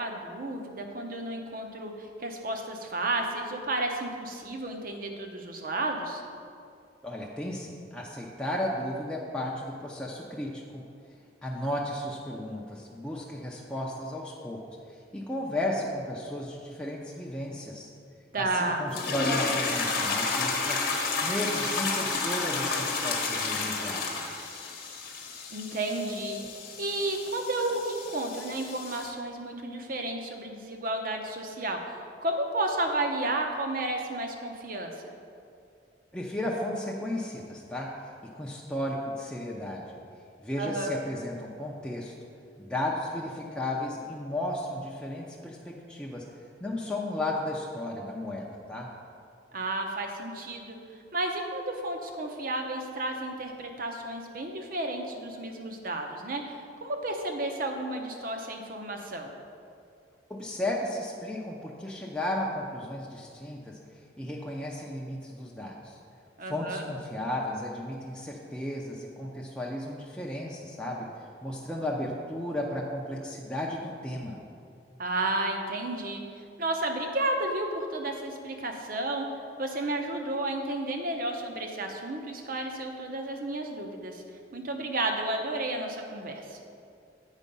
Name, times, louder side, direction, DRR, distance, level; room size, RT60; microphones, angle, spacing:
voice 1, 0.0-6.2 18.3-18.8 25.5-26.4 26.8-34.9 40.6-41.0 49.5-50.8 51.1-59.3 66.4-66.8 75.0-76.2 76.6-79.3 79.6-84.2 84.5-86.6, right 2 dB, 50° right, 3 dB, 0.8 m, -32 dB
voice 2, 7.0-10.8 11.4-17.9 18.4-20.8 21.2-24.0 36.1-40.0 40.4-42.1 42.6-49.0 60.3-66.0 66.4-74.4, left 1 dB, 5° left, -4 dB, 0.5 m, -34 dB
sound 1, 18.9-29.1, left 3 dB, 55° left, 1.0 m, -31 dB
8.2 x 4.6 x 5.3 m, 2.4 s
head